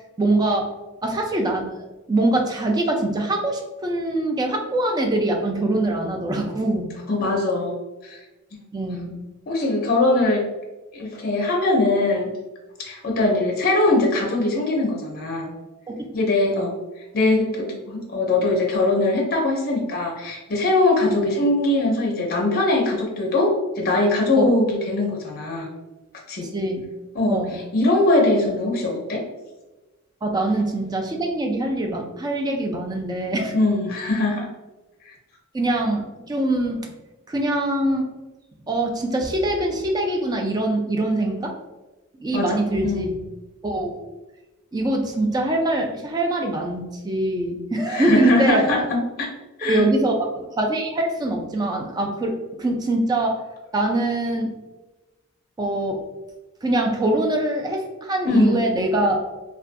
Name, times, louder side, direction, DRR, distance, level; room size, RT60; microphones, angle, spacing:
voice 1, 0.2-0.8 1.0-6.9 8.7-9.2 15.9-16.0 21.1-21.2 24.4-24.5 26.5-26.9 27.3-27.6 30.2-33.5 35.5-36.9 37.3-38.1 38.7-41.5 42.2-43.2 43.6-44.0 44.7-48.7 49.6-53.4 53.7-54.5 55.6-56.0 56.6-59.3, right 1 dB, 20° right, 2 dB, 0.3 m, -23 dB
voice 2, 7.1-7.7 8.0-8.2 9.5-10.4 10.9-12.3 12.8-15.5 16.1-16.7 17.1-25.7 26.3-26.5 27.1-29.2 33.5-34.5 42.3-43.1 47.9-49.3 49.6-49.9 58.3-58.6, left 2 dB, 45° left, -1 dB, 0.5 m, -21 dB
2.4 x 2.3 x 2.5 m, 1.1 s
head